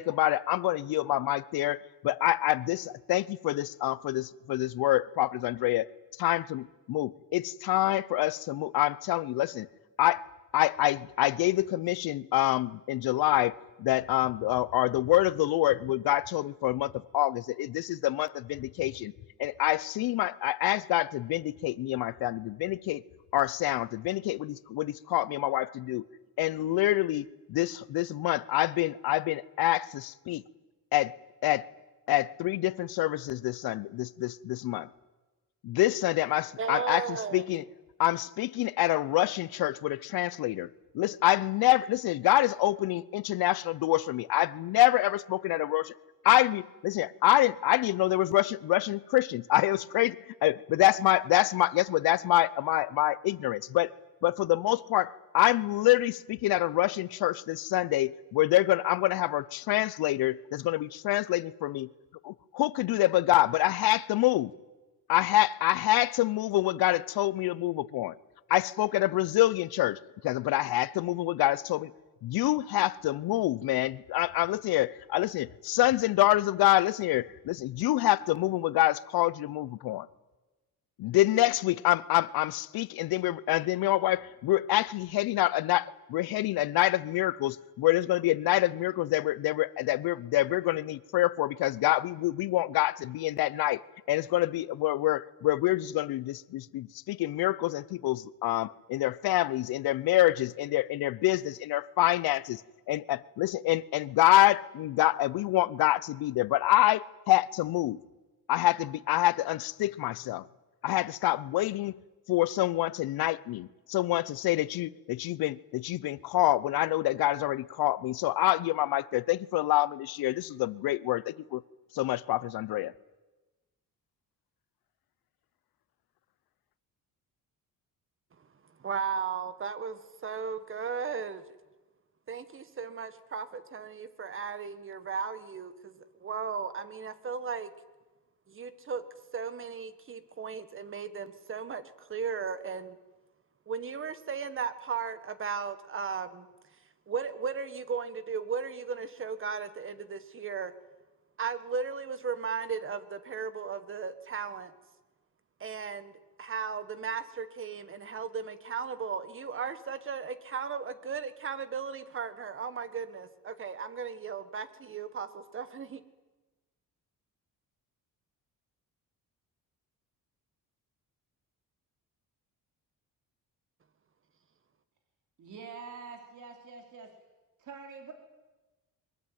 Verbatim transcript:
about it. I'm going to yield my mic there. But I, I this thank you for this uh, for this for this word, Prophetess Andrea. Time to move. It's time for us to move. I'm telling you. Listen, I I I, I gave the commission um, in July that um uh, or the word of the Lord, what God told me for the month of August, that it, this is the month of vindication. And I see my I asked God to vindicate me and my family, to vindicate our sound, to vindicate what he's what he's called me and my wife to do. And literally this this month I've been I've been asked to speak at at at three different services this Sunday this this this month. This Sunday, I'm, I'm actually speaking. I'm speaking at a Russian church with a translator. Listen, I've never listen. God is opening international doors for me. I've never ever spoken at a Russian. I mean, listen. I didn't. I didn't even know there was Russian Russian Christians. I it was crazy. I, but that's my that's my guess what that's my my my ignorance. But but for the most part, I'm literally speaking at a Russian church this Sunday where they're gonna. I'm gonna have a translator that's gonna be translating for me. Who could do that but God? But I had to move. I had I had to move in what God had told me to move upon. I spoke at a Brazilian church because, but I had to move in what God has told me. You have to move, man. I, I listen here. I listen here. Sons and daughters of God, listen here. Listen, you have to move in what God has called you to move upon. Then next week, I'm I'm I'm speaking, and then we're and then me and my wife we're actually heading out a night. We're heading a night of miracles where there's going to be a night of miracles that we're that we're that we're that we're going to need prayer for because God we we, we want God to be in that night, and it's going to be where we're where we're just going to just, just be speaking miracles in people's um in their families, in their marriages, in their in their business, in their finances, and uh, listen and and God God and we want God to be there, but I had to move. I had to be I had to unstick myself. I had to stop waiting for someone to knight me, someone to say that you that you've been that you've been called when I know that God has already called me. So I'll yield my mic there. Thank you for allowing me to share. This was a great word. Thank you for so much, Prophetess Andrea. Wow, that was so good. Thank you so much, Prophet Tony, for adding your value. Because, whoa, I mean, I feel like you took so many key points and made them so much clearer. And when you were saying that part about um, what what are you going to do? What are you going to show God at the end of this year? I literally was reminded of the parable of the talents and how the master came and held them accountable. You are such a accountable, a good accountability partner. Oh my goodness. Okay, I'm going to yield back to you, Apostle Stephanie. Yes, yes, yes, yes. Tony,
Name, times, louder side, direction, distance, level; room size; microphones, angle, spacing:
voice 1, 0.0-5.9 6.2-9.7 10.0-10.2 10.5-19.1 19.4-23.0 23.3-26.0 26.4-30.4 30.9-31.1 31.4-31.7 32.1-34.9 35.6-37.6 38.0-40.7 40.9-45.9 46.2-53.9 54.2-61.9 62.2-64.5 65.1-68.1 68.5-71.9 72.2-80.1 81.0-93.8 94.1-102.6 102.9-108.0 108.5-110.4 110.8-112.0 112.3-121.6 121.9-122.9, left 16 dB, 80° left, 0.8 m, -26 dB
voice 2, 36.6-37.5 128.8-131.4 132.3-135.9 136.2-137.7 138.5-139.0 139.3-143.0 143.7-146.5 147.1-150.7 151.4-154.7 155.6-156.1 156.4-166.0, right 6 dB, 35° right, 1.6 m, -35 dB
voice 3, 175.4-177.1 177.6-178.1, right 5 dB, 55° right, 3.5 m, -45 dB
23.0 x 21.5 x 9.3 m
cardioid pair, 145°, 36 cm